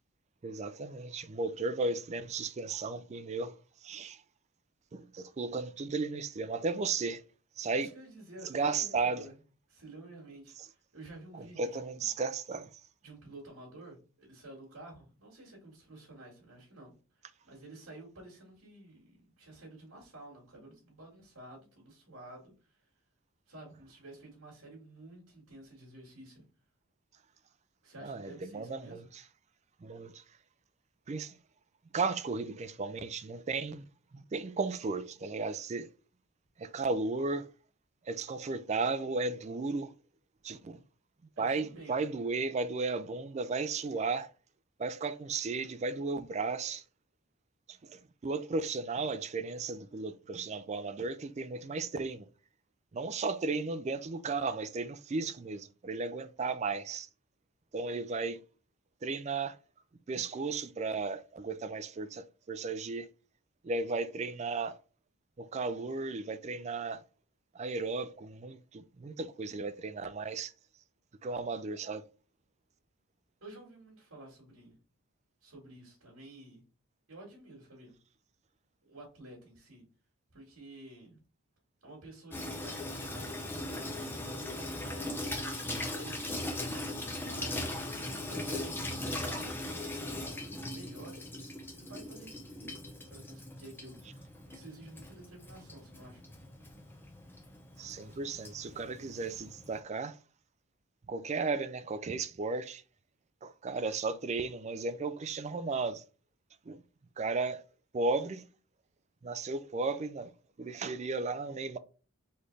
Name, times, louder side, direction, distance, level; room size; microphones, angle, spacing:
voice 1, 0.4-3.5 3.8-4.2 4.9-7.2 7.6-7.9 8.5-9.2 11.4-12.8 28.0-29.2 29.8-30.2 31.1-31.4 31.9-33.8 34.1-35.9 36.6-37.5 38.1-39.9 40.4-40.8 41.4-44.3 44.8-46.8 47.7-52.3 52.9-57.1 57.7-58.4 59.0-59.6 60.1-63.1 63.6-64.8 65.4-67.0 67.5-70.5 71.2-72.0 97.8-100.2 101.1-102.8 103.4-106.0 106.7-106.8 107.2-107.6 107.9-108.4 109.2-110.3 110.6-111.8, right 3 dB, 30° right, 0.3 m, -35 dB
voice 2, 7.8-9.4 9.7-12.1 13.0-22.9 23.5-26.4 27.8-29.1 41.4-42.1 73.4-74.8 75.4-76.6 77.1-77.9 78.8-79.8 80.3-81.2 81.8-84.0 84.4-89.9 90.5-91.3 91.6-94.0 94.5-96.2, right 1 dB, 70° right, 2.1 m, -51 dB
Water tap faucet / Sink (filling or washing), 82.3-99.8, left 1 dB, 10° left, 0.6 m, -39 dB
4.3 x 3.2 x 3.3 m
head